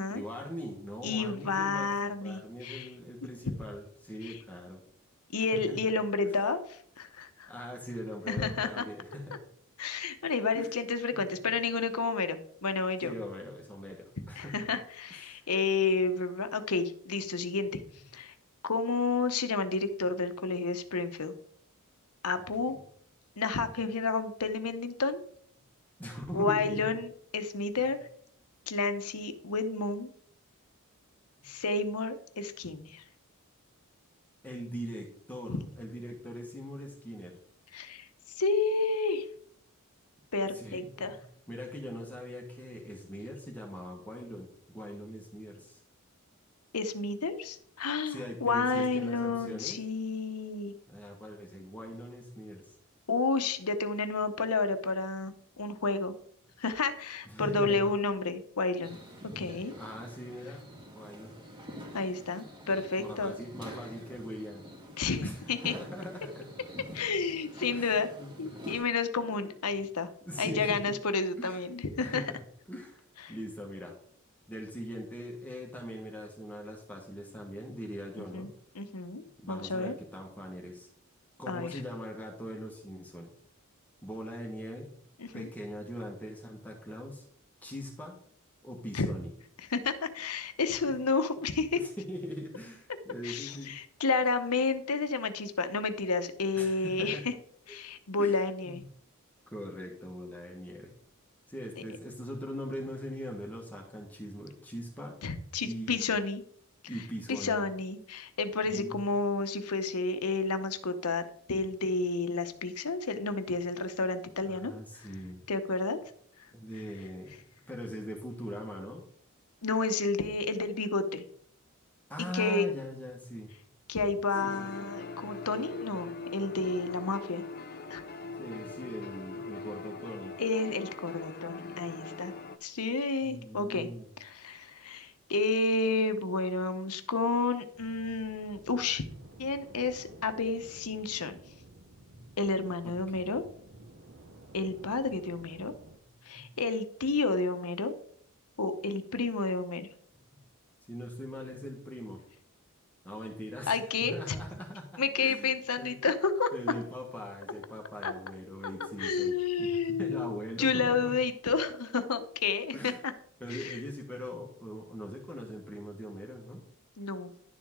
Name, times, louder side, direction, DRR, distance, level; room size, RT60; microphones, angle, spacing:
voice 1, 0.1-4.8 5.5-5.8 7.5-9.4 10.5-10.7 11.1-11.4 13.0-14.7 15.1-15.4 22.4-22.8 26.0-27.0 27.8-27.9 34.4-37.4 40.5-41.2 41.5-45.8 48.1-49.8 50.9-52.7 57.2-57.9 59.8-60.7 60.9-61.3 63.0-64.6 65.2-66.4 67.7-68.9 69.2-69.5 70.2-70.8 71.4-71.6 72.0-72.4 72.7-74.0 74.5-78.5 79.4-80.9 81.4-83.3 84.0-85.0 85.3-87.2 87.6-88.2 88.6-89.3 90.8-90.9 91.8-93.7 96.6-97.2 97.7-97.8 98.2-98.8 99.5-100.9 101.5-105.1 105.6-106.1 106.9-107.6 108.6-109.0 114.4-115.4 116.5-117.3 117.7-119.0 122.1-123.5 124.4-124.5 128.4-130.4 133.2-134.1 142.8-143.5 146.3-146.4 150.9-152.2 153.0-155.5 155.8-156.0 156.5-161.1 162.7-163.0 163.4-166.6, equal, 5° left, -1 dB, 1.4 m, -41 dB
voice 2, 1.0-2.9 4.2-4.3 5.3-6.6 7.0-7.5 8.3-8.9 9.8-13.1 14.4-17.8 18.1-18.3 18.6-21.3 22.2-22.8 23.4-25.2 26.3-28.0 28.7-30.1 31.4-33.0 35.5-35.6 37.7-38.1 38.4-39.3 40.3-41.1 46.7-50.7 53.1-56.1 56.6-59.0 59.4-59.7 61.9-63.3 65.0-65.7 66.9-68.1 68.4-70.1 70.4-72.2 73.3-73.4 78.2-78.5 78.7-79.9 81.5-81.8 85.2-85.5 88.9-89.1 89.7-91.8 93.2-97.3 97.7-98.8 105.2-106.4 107.3-111.2 111.5-114.7 115.5-116.0 119.6-121.2 122.3-122.7 123.9-127.4 127.9-128.0 130.4-132.3 132.6-133.9 134.2-139.0 139.4-141.4 142.4-143.4 144.5-145.7 146.3-147.9 148.6-149.9 153.7-154.4 155.0-156.5 158.0-158.1 159.0-163.1 163.5-163.8 167.0-167.3, left 4 dB, 85° left, 10 dB, 1.0 m, -31 dB
sound 1, 58.8-68.8, equal, 20° right, 2.3 m, -47 dB
sound 2, 124.3-132.6, left 4 dB, 45° left, 0.6 m, -42 dB
sound 3, 137.7-146.0, right 2 dB, 55° right, 1.1 m, -54 dB
11.0 x 7.2 x 3.7 m, 0.62 s
head